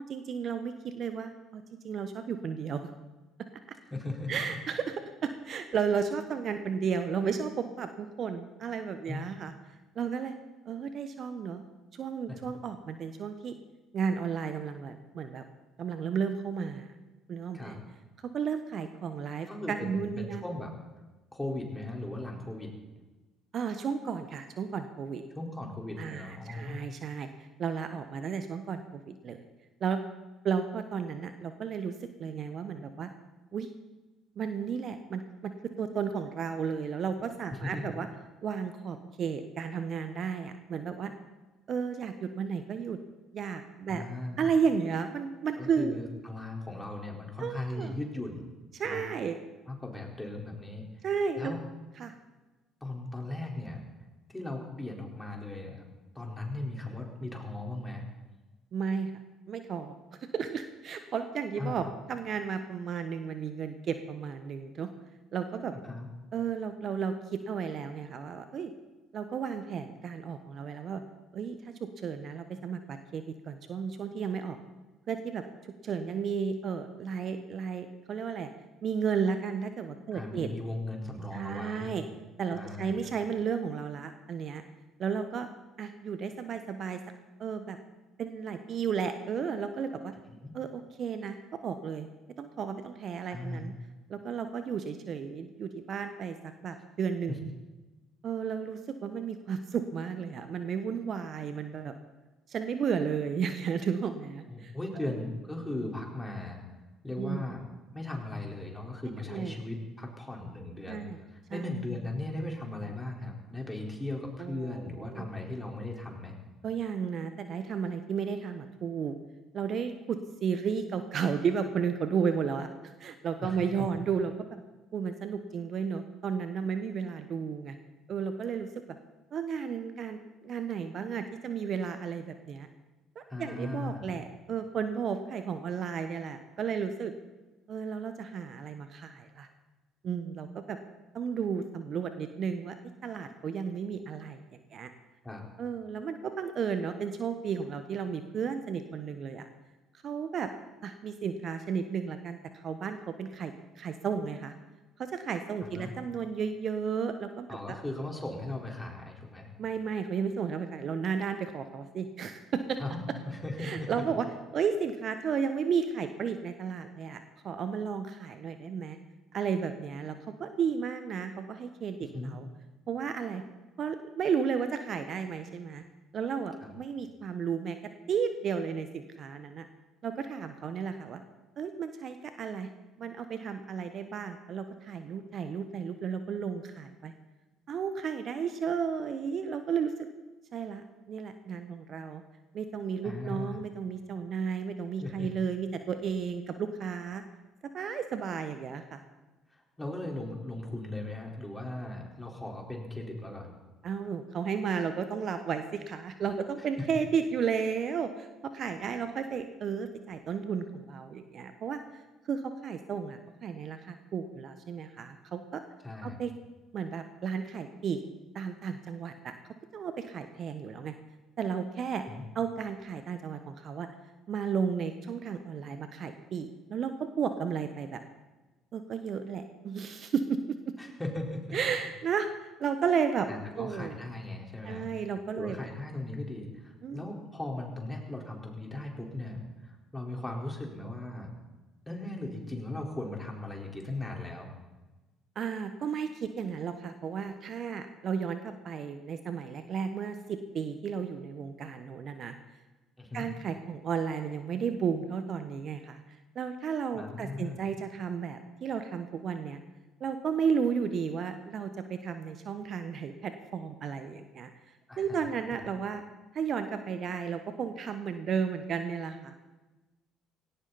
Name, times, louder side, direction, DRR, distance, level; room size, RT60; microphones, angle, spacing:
voice 1, 0.0-2.9 4.3-9.5 9.9-10.3 10.7-11.6 11.9-13.6 13.9-15.4 15.8-16.9 17.3-17.8 18.2-20.4 23.5-25.2 26.0-27.3 27.6-29.4 29.8-30.0 30.4-31.9 32.2-33.1 33.5-33.7 34.4-38.1 38.4-41.1 41.7-43.0 43.3-44.0 44.4-45.9 47.4-47.9 48.7-49.4 51.0-51.5 52.0-52.1 58.7-59.1 59.5-60.0 60.3-64.9 65.3-65.7 66.3-68.7 69.1-71.0 71.3-74.6 75.1-75.4 75.8-78.5 78.8-80.5 81.3-82.0 82.4-84.6 85.0-85.5 85.8-87.0 87.4-87.8 88.2-90.1 90.5-91.4 91.6-92.1 92.4-93.7 94.1-97.5 98.2-101.9 102.5-104.7 105.0-105.1 107.2-107.4 109.3-109.5 110.9-111.2 111.5-111.6 114.4-115.3 116.6-119.2 119.5-124.3 124.9-127.8 128.1-128.7 129.3-132.7 133.1-137.1 137.7-139.5 140.0-140.8 141.1-142.7 143.0-144.4 144.7-144.9 145.6-149.5 150.0-150.5 150.8-152.4 152.6-154.5 155.0-157.8 159.6-162.8 163.6-164.3 164.5-169.0 169.3-172.5 172.9-173.4 173.8-175.8 176.1-177.8 178.1-179.7 180.0-181.2 181.6-182.7 183.0-187.1 187.7-189.9 190.5-192.2 192.5-197.2 197.7-199.0 203.8-212.0 212.3-215.6 216.0-216.3 216.7-218.0 218.3-219.3 219.7-220.9 221.4-222.0 222.3-223.9 224.3-228.0 228.7-230.7 231.5-233.3 233.6-234.0 234.6-235.6 236.8-237.0 245.3-252.3 253.1-256.0 256.3-259.6 260.0-264.5 265.0-266.0 266.3-269.3, right 6 dB, 50° right, 9 dB, 1.2 m, -33 dB
voice 2, 3.9-4.4 9.1-9.2 12.3-12.4 17.5-17.8 19.5-20.7 21.3-22.7 25.3-26.8 37.6-37.8 43.9-44.5 45.5-48.4 48.8-49.0 49.7-50.8 51.4-51.6 52.8-53.8 54.3-55.9 56.1-58.0 61.6-61.8 65.7-66.1 80.1-81.9 82.5-83.0 90.3-90.5 93.3-93.7 104.5-106.6 107.0-107.6 107.9-116.3 123.4-123.9 133.3-134.1 145.2-145.4 155.6-155.9 157.5-159.5 162.8-163.9 172.0-172.3 176.6-176.7 193.0-193.6 195.0-195.3 199.5-203.5 206.8-206.9 215.8-216.2 222.1-222.2 230.8-231.6 233.3-234.9 235.3-241.3 241.9-244.5 253.0-253.3 256.9-257.6 264.9-265.2, left 2 dB, 10° left, 0 dB, 4.3 m, -38 dB
17.5 x 17.0 x 4.2 m, 1.1 s
hypercardioid pair, 55°, 0 cm